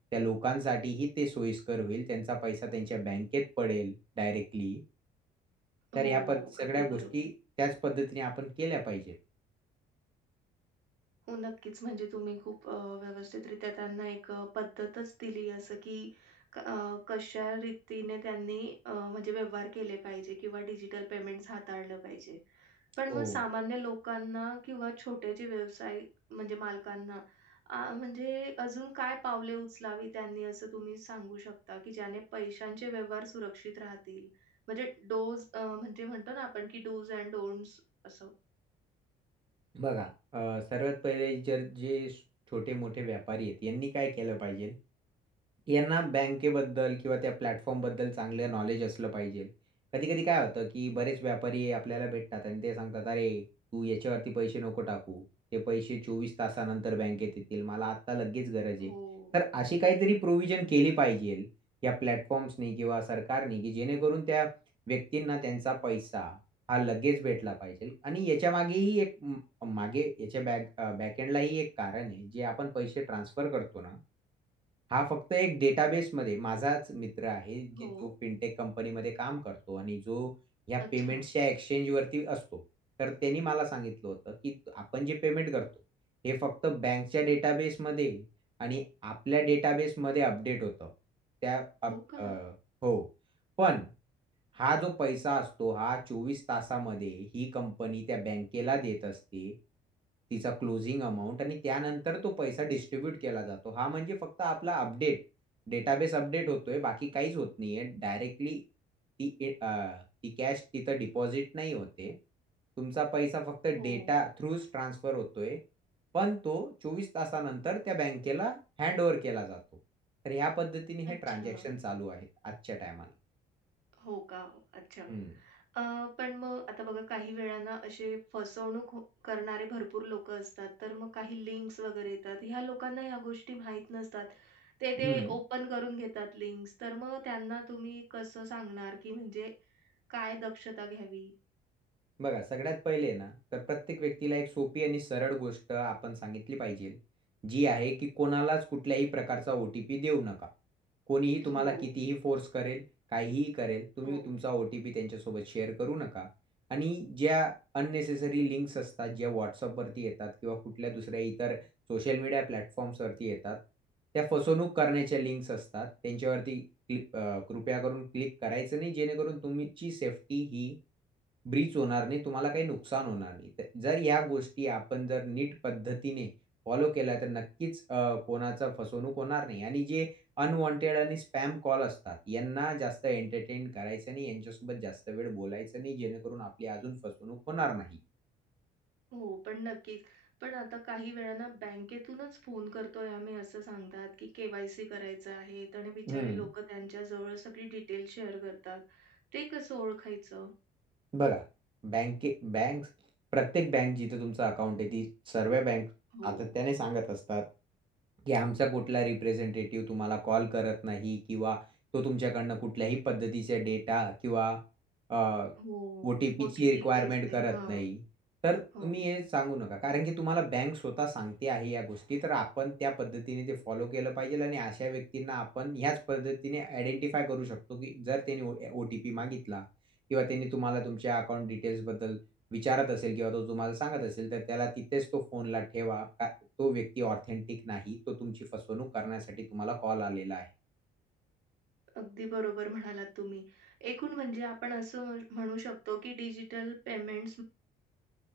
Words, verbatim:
त्या लोकांसाठीही ते सोयीस्कर होईल. त्यांचा पैसा त्यांच्या बँकेत पडेल डायरेक्टली. तर ह्या पद हो, सगळ्या अगदी गोष्टी बरोबर. त्याच पद्धतीने आपण केल्या पाहिजेत. हो, नक्कीच. म्हणजे तुम्ही खूप अ, व्यवस्थितरित्या त्यांना एक अ, पद्धतच दिली असं की क अ, कशा रीतीने त्यांनी अ, म्हणजे व्यवहार केले पाहिजे किंवा डिजिटल पेमेंट्स हाताळलं पाहिजे. पण मग हो. सामान्य लोकांना किंवा छोटे जे व्यवसाय म्हणजे मालकांना अ, म्हणजे अजून काय पावले उचलावी त्यांनी असं तुम्ही सांगू शकता, की ज्याने पैशांचे व्यवहार सुरक्षित राहतील? म्हणजे डोज अ, म्हणजे म्हणतो ना आपण की डूज एंड डोंट्स असं? बघा, अ, सर्वात पहिले जर जे छोटे-मोठे व्यापारी आहेत, यांनी काय केलं पाहिजे? यांना बँकेबद्दल किंवा त्या प्लॅटफॉर्मबद्दल चांगलं नॉलेज असलं पाहिजे. कधी-कधी काय होतं, की बरेच व्यापारी आपल्याला भेटतात आणि ते सांगतात, "अरे, तू याच्यावरती पैसे नको टाकू. ते पैसे चोवीस तासानंतर बँकेत येतील. मला आत्ता लगेच गरज आहे." हो. तर अशी काहीतरी प्रोव्हिजन केली पाहिजे या प्लॅटफॉर्म्सनी किंवा सरकारने, की जेणेकरून त्या व्यक्तींना त्यांचा पैसा हा लगेच भेटला पाहिजे. आणि याच्यामागेही एक म मागे याच्या बॅक अ, बॅकएंडलाही एक कारण आहे. जे आपण पैसे ट्रान्सफर करतो ना, हा फक्त एक डेटाबेसमध्ये माझाच मित्र आहे, की जो हो. फिनटेक कंपनीमध्ये काम करतो आणि जो ह्या अच्छा. पेमेंट्सच्या एक्सचेंजवरती असतो. तर त्यांनी मला सांगितलं होतं, की आपण जे पेमेंट करतो, हे फक्त बँकच्या डेटाबेसमध्ये आणि आपल्या डेटाबेसमध्ये अपडेट होतं. त्या अप हो अ, का? हो. पण हा जो पैसा असतो, हा चोवीस तासामध्ये ही कंपनी त्या बँकेला देत असते. तिचा क्लोजिंग अमाउंट आणि त्यानंतर तो पैसा डिस्ट्रिब्यूट केला जातो. हा म्हणजे फक्त आपला अपडेट, डेटाबेस अपडेट होतोय, बाकी काहीच होत नाहीये. डायरेक्टली ती ए अ, ती कॅश तिथं डिपॉझिट नाही होते. तुमचा पैसा फक्त हो. डेटा थ्रूच ट्रान्सफर होतोय. पण तो चोवीस तासानंतर त्या बँकेला हँडओव्हर केला जातो. तर ह्या पद्धतीने हे अच्छा. ट्रान्झॅक्शन चालू आहेत आजच्या टायमाला. हो का? अच्छा. हं. अ, पण मग आता बघा काही वेळा असे फसवणूक हो करणारे भरपूर लोकं असतात. तर मग काही लिंक्स वगैरे येतात. ह्या लोकांना ह्या गोष्टी माहीत नसतात. ते ते हं. ओपन करून घेतात लिंक्स. तर मग त्यांना तुम्ही कसं सांगणार, की म्हणजे काय दक्षता घ्यावी? बघा, सगळ्यात पहिले ना, तर प्रत्येक व्यक्तीला एक सोपी आणि सरळ गोष्ट आपण सांगितली पाहिजे. जी आहे, की कोणालाच कुठल्याही प्रकारचा ओ-टी-पी देऊ नका. कोणीही तुम्हाला हो, कितीही फोर्स करेल, काहीही करेल, तुम्ही हो. तुमचा ओ-टी-पी त्यांच्यासोबत शेअर करू नका. आणि ज्या अननेसेसरी लिंक्स असतात, ज्या WhatsAppवरती येतात किंवा कुठल्या दुसऱ्या इतर सोशल मीडिया प्लॅटफॉर्म्सवरती येतात, त्या फसवणूक करण्याच्या लिंक्स असतात. त्यांच्यावरती क्लिक अ, कृपया करून क्लिक करायचं नाही, जेणेकरून तुमची सेफ्टी ही ब्रीच होणार नाही, तुम्हाला काही नुकसान होणार नाही. तर जर या गोष्टी आपण जर नीट पद्धतीने फॉलो केल्या, तर नक्कीच अ, कोणाचा फसवणूक होणार नाही. आणि जे अनवॉन्टेड आणि स्पॅम कॉल असतात, यांना जास्त एंटरटेन करायचं नाही, यांच्यासोबत जास्त वेळ बोलायचं नाही, जेणेकरून आपली अजून फसवणूक होणार नाही. हो, पण नक्कीच. पण आता काही वेळा बँकेतूनच फोन करतोय आम्ही असं सांगतात, की के-वाय-सी करायचं आहे आणि बिचारे हं. लोकं त्यांच्याजवळ सगळी डिटेल शेअर करतात. ते कसं ओळखायचं? बघा, बँके बँक प्रत्येक बँक जिथे तुमचं अकाउंट आहे, ती सर्व बँक हो. सातत्याने सांगत असतात, की आमचा कुठला रिप्रेझेंटेटिव्ह तुम्हाला कॉल करत नाही किंवा तो तुमच्याकडनं कुठल्याही पद्धतीचा डेटा किंवा अ, हो. ओ-टी-पीची ओ-टी-पी काहीच रिक्वायरमेंट नाही. करत हां. नाही. तर हो. तुम्ही हे सांगू नका. कारण की तुम्हाला बँक स्वतः सांगते आहे या गोष्टी, तर आपण त्या पद्धतीने ते फॉलो केलं पाहिजे आणि अशा व्यक्तींना आपण ह्याच पद्धतीने आयडेंटिफाय करू शकतो, की जर त्याने ओ ओ-टी-पी मागितला किंवा त्यांनी तुम्हाला तुमच्या अकाउंट डिटेल्सबद्दल विचारत असेल किंवा तो तुम्हाला सांगत असेल, तर त्याला तिथेच तो फोनला ठेवा. का तो व्यक्ती ऑथेंटिक नाही. तो तुमची फसवणूक करण्यासाठी तुम्हाला कॉल आलेला आहे. अगदी बरोबर म्हणालात तुम्ही. एकूण म्हणजे आपण असं म्हण म्हणू शकतो, की डिजिटल पेमेंट्स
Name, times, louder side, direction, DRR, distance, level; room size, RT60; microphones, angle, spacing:
voice 1, 0.1-4.8 5.9-9.1 23.1-23.4 39.7-42.2 42.5-44.7 45.7-49.5 49.9-53.4 53.7-55.2 55.5-58.9 59.3-61.5 61.8-64.5 64.9-66.4 66.7-74.0 74.9-80.3 80.7-82.4 83.0-85.7 86.2-88.2 88.6-90.9 91.4-92.5 92.8-93.1 93.6-93.9 94.5-99.5 100.3-105.2 105.7-108.6 109.2-112.2 112.8-115.6 116.1-119.6 120.2-123.1 125.1-125.3 135.0-135.3 142.2-147.0 147.4-150.5 151.1-152.8 153.1-156.3 156.7-163.6 164.1-166.6 166.9-170.8 171.4-176.3 176.7-187.8 196.1-196.5 201.1-201.4 201.8-202.9 203.3-205.9 206.2-207.5 208.2-211.6 211.9-214.6 215.1-215.5 216.0-218.0 218.4-229.6 230.1-232.2 232.5-236.3 236.6-240.5, right 4 dB, 30° right, 2 dB, 1.3 m, -33 dB
voice 2, 5.9-7.1 11.3-26.0 26.3-34.3 34.7-38.3 58.8-59.3 77.7-78.1 80.8-81.2 91.8-92.3 113.7-114.1 121.1-121.7 124.0-139.5 140.1-141.3 151.4-151.9 154.0-154.4 189.1-200.5 206.1-206.5 215.6-216.1 216.4-217.9 218.7-219.0 241.9-247.4, right 4 dB, 80° right, 2 dB, 2.3 m, -40 dB
7.8 x 5.7 x 2.4 m, 0.28 s
cardioid pair, 110°, 17 cm